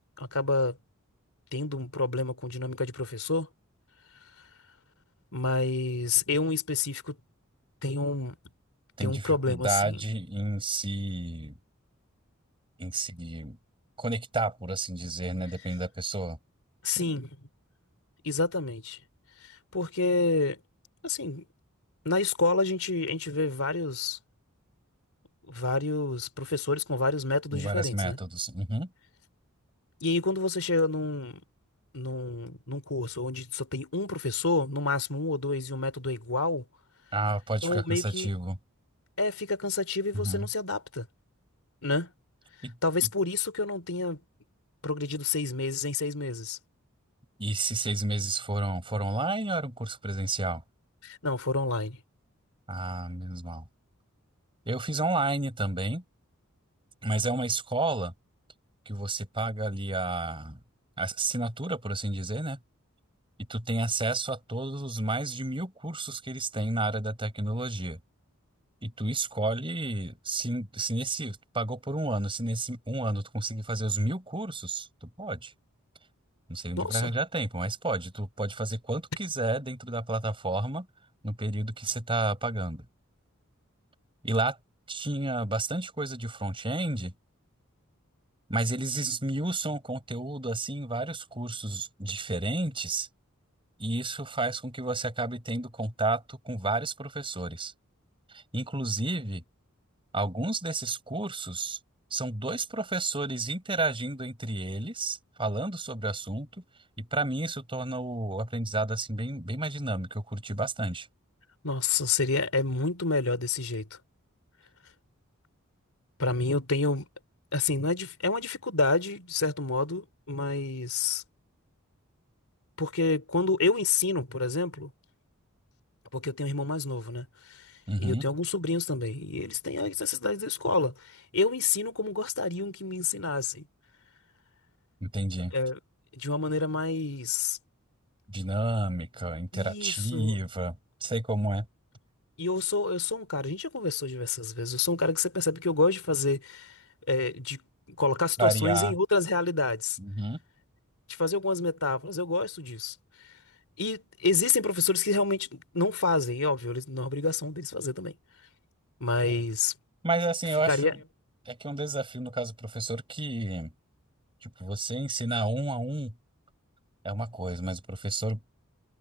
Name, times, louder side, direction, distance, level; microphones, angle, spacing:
voice 1, 0.2-0.8 1.5-3.5 5.3-7.2 7.8-8.3 9.0-10.0 16.8-17.3 18.2-19.0 19.4-20.6 21.0-21.4 22.0-24.2 25.5-28.2 30.0-31.4 31.9-36.6 37.6-38.3 39.2-41.1 41.8-42.1 42.8-44.2 44.8-46.6 51.0-52.0 76.8-77.1 111.6-114.0 116.2-117.1 117.5-121.2 122.8-124.9 126.1-127.6 128.0-133.7 135.5-135.8 136.1-137.6 139.5-140.4 142.4-146.7 147.1-147.6 147.9-150.0 151.1-152.9 153.8-158.2 159.0-159.7 160.7-160.9, left 3 dB, 90° left, 3.3 m, -28 dB
voice 2, 9.0-11.5 12.8-13.6 14.0-16.4 16.9-17.1 27.5-28.9 37.1-38.6 40.1-40.5 42.6-42.7 47.4-50.6 52.7-53.6 54.7-56.0 57.0-58.1 58.9-60.6 61.0-62.6 63.5-68.0 68.8-75.5 76.5-80.9 81.2-82.9 84.2-84.6 84.9-87.1 88.5-93.1 93.8-97.7 98.3-99.4 100.1-101.8 102.1-106.5 107.0-111.1 127.9-128.2 135.0-135.5 138.3-141.7 148.4-148.9 150.0-150.4 159.3-159.4 160.0-161.0 161.5-163.7 164.4-166.1 167.0-168.4, right 2 dB, 25° right, 7.1 m, -31 dB
head